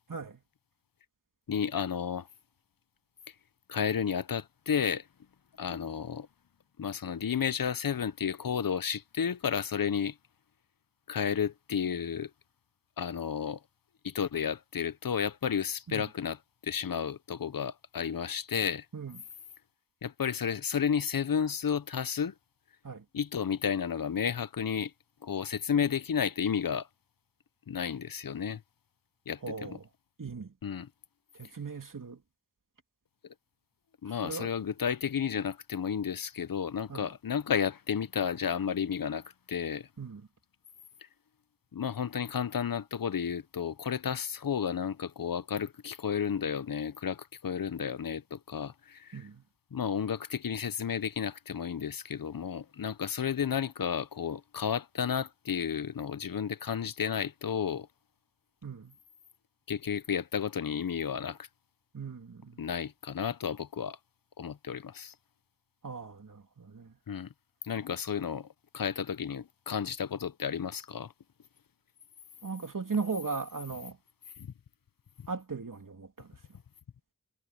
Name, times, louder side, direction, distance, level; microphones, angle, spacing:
voice 1, 0.1-0.4 15.9-16.1 18.9-19.2 22.8-23.0 29.4-29.8 30.2-30.5 31.3-32.2 34.1-34.5 36.9-37.1 40.0-40.3 49.1-49.4 58.6-59.0 61.9-62.7 65.8-67.0 72.4-74.0 75.3-76.6, right 5 dB, 70° right, 2.8 m, -38 dB
voice 2, 1.5-2.3 3.7-5.0 5.6-6.3 6.8-10.2 11.1-12.3 13.0-13.6 14.0-16.4 16.6-18.9 20.0-22.3 23.1-24.9 25.2-26.9 27.7-28.6 29.3-29.8 30.6-30.9 34.0-39.9 41.7-49.2 49.7-57.9 59.7-61.4 62.6-64.0 64.4-65.1 67.1-67.3 67.6-68.5 68.7-71.1, left 7 dB, 80° left, 0.8 m, -32 dB
wide cardioid pair, 55°, 34 cm